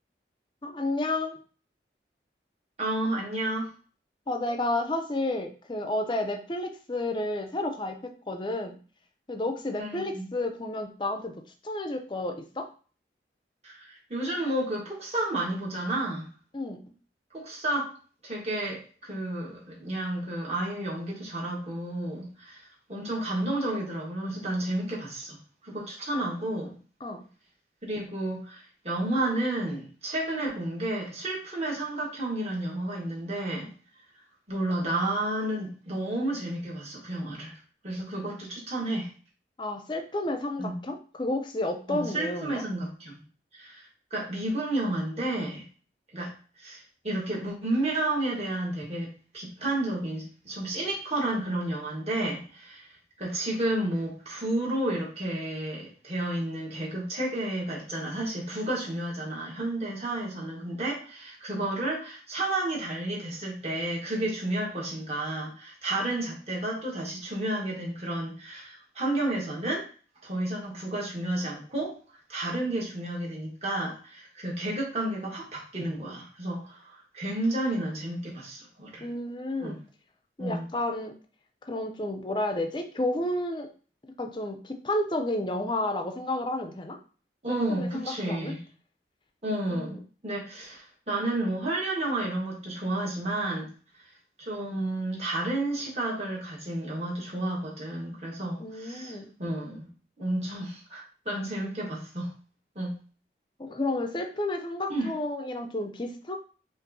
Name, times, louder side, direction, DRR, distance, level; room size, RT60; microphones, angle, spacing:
voice 1, 0.6-1.4 4.3-8.8 9.3-11.4 11.6-12.7 16.5-16.9 27.0-27.2 39.6-42.6 79.0-79.8 80.4-81.1 81.6-83.7 84.2-87.0 87.5-88.5 89.7-90.0 98.6-99.3 103.6-106.4, left 1 dB, 25° left, 5 dB, 0.5 m, -31 dB
voice 2, 2.8-3.7 9.8-10.3 13.6-16.3 17.3-17.9 18.2-25.4 25.6-26.7 27.8-33.7 34.5-37.6 37.8-39.1 40.6-40.8 41.9-43.2 43.5-45.6 46.1-46.3 46.6-69.9 70.2-72.0 72.3-79.1 79.6-79.8 80.4-80.7 87.4-88.6 89.4-90.0 90.2-93.7 94.4-99.1 99.4-99.9 100.2-102.3 102.7-102.9 104.9-105.1, right 1 dB, 35° right, -3 dB, 1.3 m, -31 dB
5.4 x 2.5 x 2.6 m, 0.40 s
head